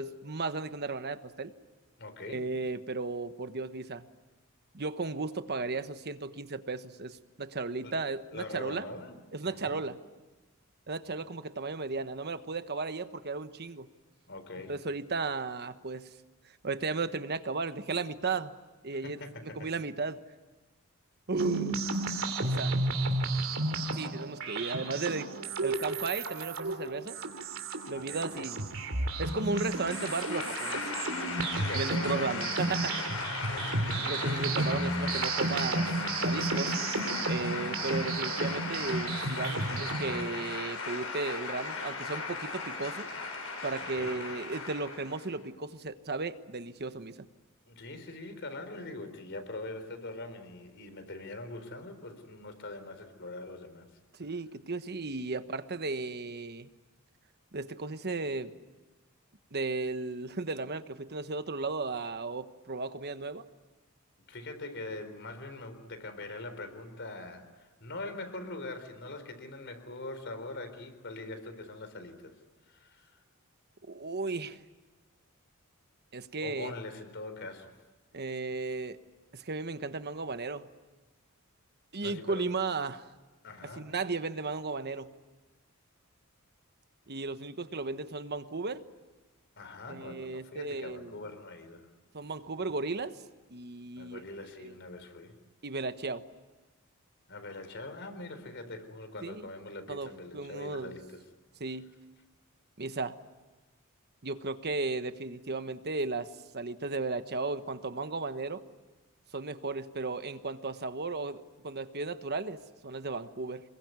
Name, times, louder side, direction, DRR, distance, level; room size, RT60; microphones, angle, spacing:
voice 1, 0.0-1.5 2.3-4.0 4.7-8.9 9.3-10.0 10.9-13.9 14.7-16.1 16.6-18.5 18.8-20.2 21.3-21.8 22.4-22.8 23.9-25.3 25.6-27.2 27.9-28.7 29.2-30.9 31.7-33.0 34.0-36.8 37.3-43.1 43.6-47.3 54.2-56.7 57.5-58.5 59.5-63.5 73.9-74.6 76.1-76.7 78.1-79.0 79.3-80.7 81.9-83.1 83.6-85.1 87.1-88.8 89.9-91.2 92.1-93.2 93.5-94.3 94.6-94.7 95.6-96.2 99.2-99.5 99.9-101.0 101.6-101.9 102.8-103.1 104.2-108.6 109.3-113.6, right 3 dB, 50° right, 11 dB, 1.2 m, -35 dB
voice 2, 2.0-2.4 7.8-7.9 8.3-9.2 9.4-9.8 14.3-14.7 18.9-19.7 27.9-28.5 31.5-32.3 33.5-33.8 43.8-44.1 47.7-53.9 64.3-72.3 72.7-73.2 76.4-77.8 82.0-82.4 83.4-83.9 89.6-91.9 94.0-95.4 97.3-101.2, left 2 dB, 55° left, 9 dB, 4.1 m, -43 dB
sound 1, 21.4-40.2, right 2 dB, 65° right, 2.9 m, -32 dB
sound 2, 29.2-45.3, left 4 dB, 70° left, 7.8 m, -37 dB
27.5 x 22.0 x 9.6 m, 1.2 s
head